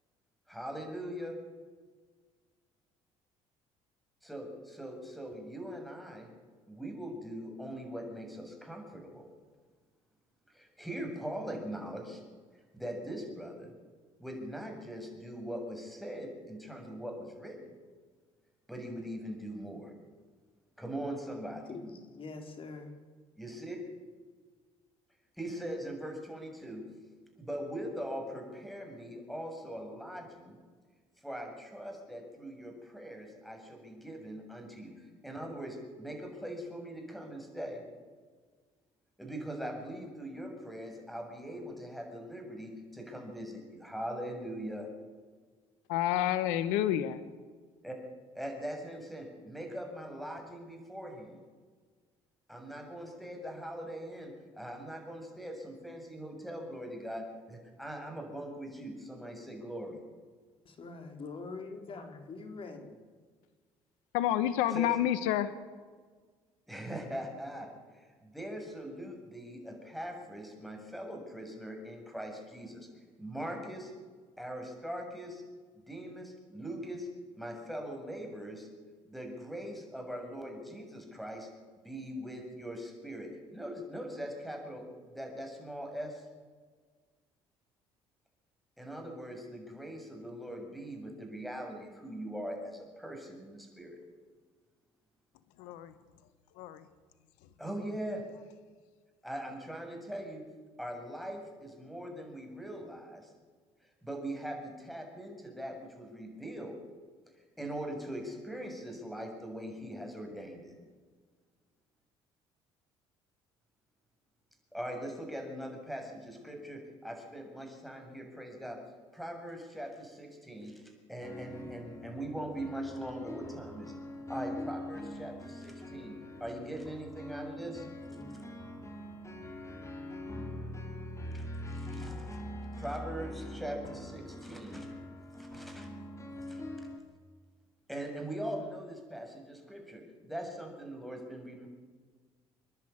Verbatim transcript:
Hallelujah. So, so, so you and I, we will do only what makes us comfortable. Here, Paul acknowledged that this brother would not just do what was said in terms of what was written, but he would even do more. Come on, somebody. Yes, sir. You see? He says in verse twenty-two, but withal prepare me also a lodging, for I trust that through your prayers I shall be given unto you. In other words, make a place for me to come and stay. Because I believe through your prayers, I'll be able to have the liberty to come visit you. Hallelujah. Hallelujah. And, and that's what I'm saying. Make up my lodging beforehand. I'm not going to stay at the Holiday Inn. I'm not going to stay at some fancy hotel, glory to God. I, I'm a bunk with you. Somebody say glory. That's right. Glory to God. Be ready. Come on, you talking about me, sir. There salute thee, Epaphras, my fellow prisoner in Christ Jesus. Marcus, Aristarchus, Demas, Lucas, my fellow laborers, the grace of our Lord Jesus Christ be with your spirit. Notice, notice that's capital, that, that small s. In other words, the grace of the Lord be with the reality of who you are as a person in the spirit. Glory, glory. Oh, yeah. I, I'm trying to tell you, our life is more than we realize, but we have to tap into that which was revealed in order to experience this life the way he has ordained it. All right, let's look at another passage of scripture. I've spent much time here, praise God. Proverbs chapter sixteen, and, and, and, and we won't be much longer. What time is it? All right, Proverbs chapter sixteen. Are you getting anything out of this? Proverbs chapter sixteen. And, and we all know this passage of scripture. That's something the Lord's been reading.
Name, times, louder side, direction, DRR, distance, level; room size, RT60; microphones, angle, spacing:
voice 1, 0.5-1.4 4.2-6.3 6.7-9.3 10.5-12.2 12.5-13.7 14.2-17.7 18.7-19.9 20.8-21.7 23.4-23.8 25.4-26.8 27.4-30.6 31.2-37.8 39.2-44.9 47.8-48.0 48.3-51.4 52.5-59.9 64.7-64.9 66.7-72.9 73.2-73.9 74.4-75.4 75.9-77.1 77.3-78.7 79.0-81.5 81.8-86.2 88.8-94.0 97.6-98.2 99.2-100.4 100.8-103.3 104.0-106.8 107.6-110.7 114.7-118.8 119.1-120.8 121.1-124.0 124.3-127.9 131.3-132.4 132.8-134.9 135.4-135.9 136.5-136.6 137.9-141.7, right 1 dB, ahead, 2 dB, 7.1 m, -41 dB
voice 2, 21.7-22.9 60.7-63.0 128.1-128.4, left 3 dB, 45° left, 6 dB, 4.1 m, -44 dB
voice 3, 45.9-47.2 64.1-65.5 95.6-95.9 96.6-96.8, left 12 dB, 85° left, 14 dB, 1.1 m, -29 dB
sound 1, 121.2-137.0, left 1 dB, 25° left, 4.1 m, -43 dB
28.0 x 10.5 x 9.7 m, 1.5 s
supercardioid pair, 75°, 12 cm